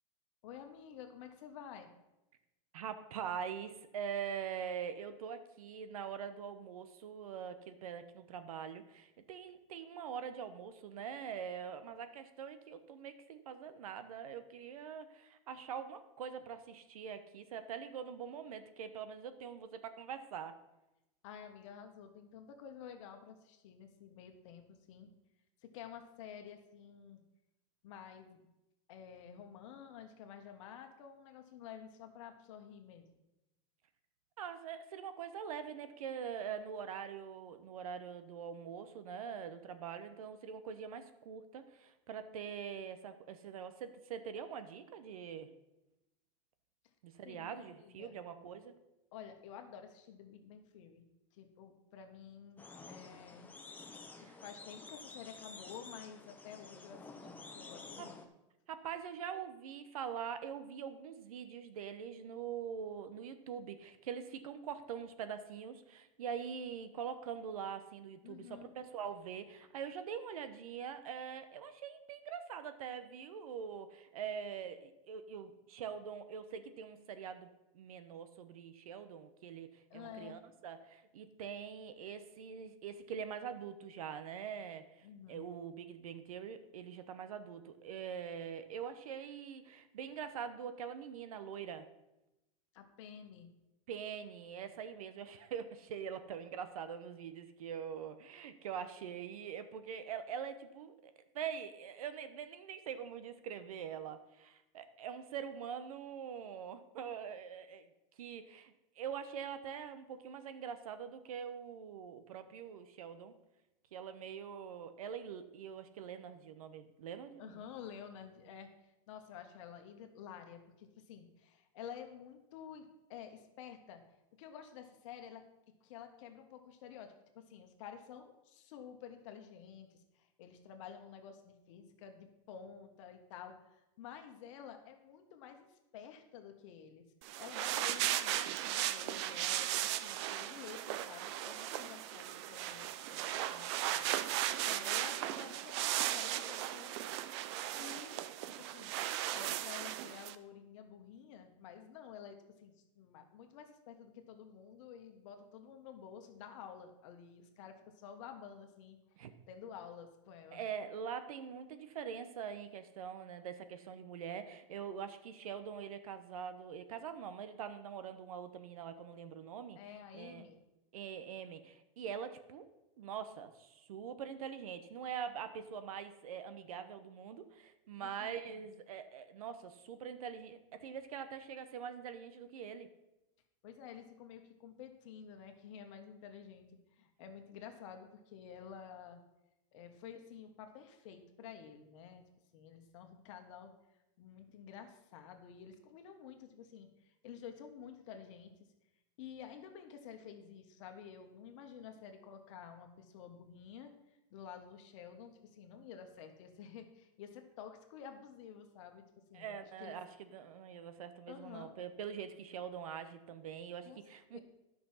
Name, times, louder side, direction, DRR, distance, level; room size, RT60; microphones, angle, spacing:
voice 1, 0.4-1.9 21.2-25.1 25.6-27.2 27.8-28.5 28.9-33.1 47.2-48.2 49.1-51.1 51.3-53.5 54.2-58.2 68.2-68.7 79.9-80.4 85.0-85.5 92.7-93.5 117.4-118.7 119.1-124.0 124.4-125.4 125.8-137.0 137.4-144.1 144.6-147.1 147.7-148.9 149.3-159.0 159.5-160.6 169.7-170.6 178.0-178.6 183.6-189.2 189.7-192.2 192.5-193.7 194.2-198.5 199.2-210.0 211.3-211.8 213.8-214.0 214.3-214.4, left 8 dB, 60° left, 6 dB, 1.5 m, -51 dB
voice 2, 2.7-20.5 34.4-45.5 47.0-48.7 54.2-54.4 58.0-58.1 58.7-91.9 93.9-107.9 108.2-113.3 113.9-117.6 159.2-159.3 160.5-169.8 170.1-170.4 170.9-172.7 173.0-182.9 209.3-214.4, right 7 dB, 90° right, 11 dB, 1.0 m, -44 dB
sound 1, 52.6-58.3, left 3 dB, 10° left, 0.7 m, -51 dB
sound 2, 137.2-150.3, right 13 dB, 50° right, 0.5 m, -37 dB
11.0 x 6.1 x 5.7 m, 0.93 s
supercardioid pair, 150°, 18 cm